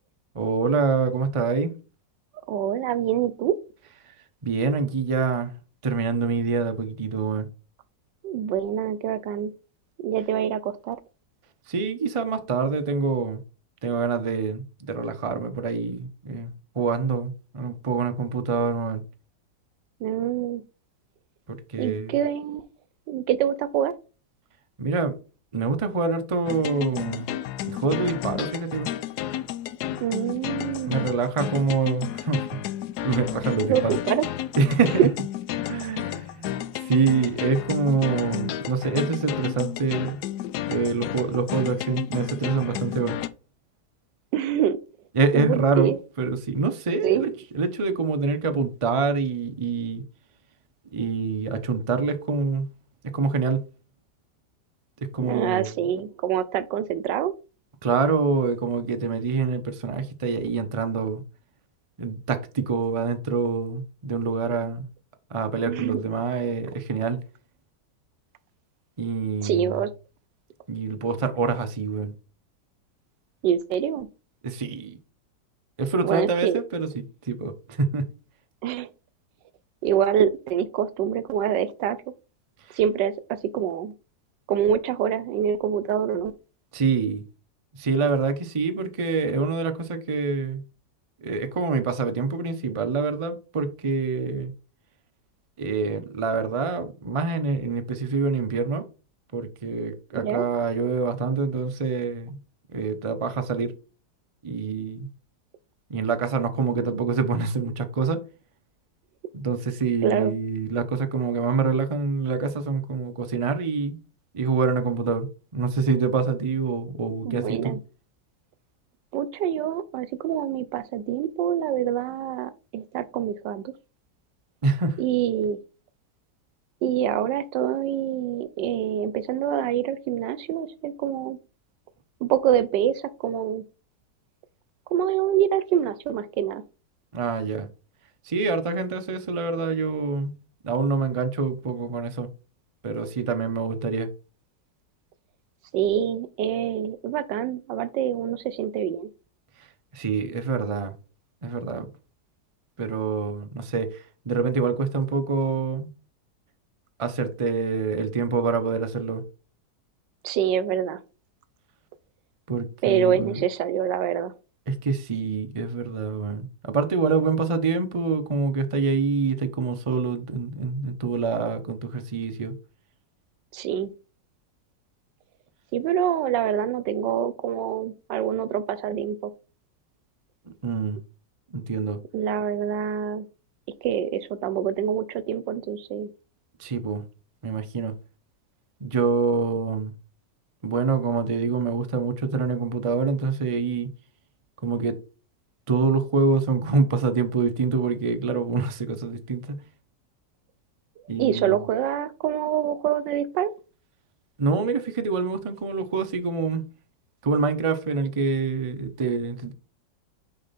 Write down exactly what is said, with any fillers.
Hola, ¿cómo estás ahí? Hola, bien, ¿y tú? Bien, aquí ya terminando mi día de a poquitito, weón. Buena, qué bacán. ¿Ya te va a ir a acostar? Sí, quizás más tarde tengo, tengo ganas de, de relajarme por ahí, eh, jugando un poco en el computador, weón, Mm, ¿Y porque, qué, qué te gusta jugar? mira, me gusta jugar harto juegos de disparo, fíjate, weón. Me Mm, relaja como, me relajan los ¿Juegos de disparos. disparo? Sí, es como, no sé, es desestresante, eh, los, jue- los juegos de acción me desestresan bastante, weón. Es, ¿Y es por qué? raro, pero sí, no sé, el Sí. hecho, el hecho de como tener que apuntar y, y, y achuntarle es como, es como genial. Es Ah, como, sí, ¿cómo estar concentrado? claro, eh, como que te metís en el personaje y estás ahí entrando en táctico adentro de un lugar a, a pelear con los demás, es, es genial. Sí, Y, vos, y puedo estar horas así, weón. ¿en serio? Eh, Sí, es Bueno, frustrante es a veces, que pero sí, tipo. igual tenéis costumbre como de estarlo. Siempre es así como, como muchas horas en el computador, ¿o no? Sí, sí, la verdad que sí, porque es una de las cosas que eh, es como mi pasatiempo principal, la verdad, porque eh, la verdad, más en, en específico en invierno, porque ¿Ya? acá llueve bastante, entonces eh, te da paja salir y, y en la casa no es como que tampoco se pueden hacer muchas cosas, entonces Claro. sí, las cosas como que más me relajan en la casa son como cocinar y, y jugar en el computador. No sé si te pasa a ti o, o qué haces Buena. tú. Pucha, yo, así como mi pasatiempo, la verdad, estar con mis gatos. Y, y ahora estoy eh, empezando a ir al gimnasio, hacer como un poco de pesas, como, como de ir al gimnasio más que nada. Ah, ya. Sí, harta gente hace eso, la verdad. Yo aún no me engancho un poco con eso, pero sí también me gustaría. Sí, eh, es bacán, aparte uno se siente bien. Sí, es verdad, es verdad, pero no sé, de repente igual cuesta un poco hacerte el tiempo para poder hacerlo, Sí, es verdad, pero es porque necesario, la verdad. es que sí, es verdad, weón. Aparte igual es buen pasatiempo, como que estáis ahí, estáis como solo en, en- en tu bola con tu ejercicio. Sí, sí, pero la verdad no tengo como algún otro pasatiempo. Mm, entiendo. La verdad es que eso tampoco tengo mucho tiempo, entonces, Sí, pues, me imagino. Yo, bueno, como te digo, me gusta mucho estar en el computador, entonces ahí como que todos los juegos son como un pasatiempo distinto porque, claro, uno hace cosas distintas. ¿y solo Y juegas como juegos de disparo? no, mira, fíjate, igual me gustan como los juegos así como, como el Minecraft en el que te, te,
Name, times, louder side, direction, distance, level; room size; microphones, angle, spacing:
voice 1, 0.3-1.7 4.4-5.5 5.8-7.5 11.7-13.4 13.8-19.0 21.5-22.2 24.8-25.2 25.5-27.3 27.6-28.9 30.8-32.5 33.0-34.0 34.6-35.0 35.7-36.5 36.7-40.2 40.7-43.1 45.1-50.0 50.9-52.7 53.0-53.6 55.0-55.7 57.8-61.2 62.0-64.8 65.3-67.2 69.0-69.8 70.7-72.1 74.4-75.0 75.8-78.1 82.7-82.8 86.7-87.2 87.7-90.6 91.2-94.5 95.6-98.8 99.3-102.4 102.7-103.7 104.4-105.1 105.9-108.2 109.3-114.0 114.3-117.8 124.6-125.0 137.1-137.7 138.2-140.4 140.6-142.3 142.8-144.1 149.9-150.9 151.4-151.9 152.8-155.9 157.0-159.2 162.5-163.4 164.7-172.6 180.6-181.0 181.5-182.0 186.6-187.0 187.4-187.9 188.8-189.9 190.6-193.9 194.6-195.0 195.7-199.6 201.1-201.6 204.4-206.6 207.2-209.5, right 4 dB, 45° right, 0.4 m, -26 dB
voice 2, 2.5-3.6 8.2-9.5 10.0-11.0 20.0-20.6 21.8-22.6 23.1-23.9 30.0-31.1 33.7-34.3 35.0-35.1 44.3-44.8 45.3-46.0 47.0-47.3 55.2-57.3 65.7-66.0 69.4-69.9 73.4-74.1 76.0-76.6 78.6-78.9 79.8-82.0 82.7-83.9 84.5-86.3 99.8-99.9 100.2-100.5 110.0-110.3 117.2-117.8 119.1-123.6 125.0-125.6 126.8-131.4 132.2-133.6 134.9-136.6 145.7-149.1 160.2-161.0 162.8-164.3 173.5-173.9 175.7-179.3 182.1-183.3 183.8-186.1 201.2-203.5, right 10 dB, 80° right, 1.3 m, -25 dB
sound 1, 26.5-43.3, left 12 dB, 75° left, 1.1 m, -32 dB
6.7 x 4.9 x 4.1 m
omnidirectional pair, 1.9 m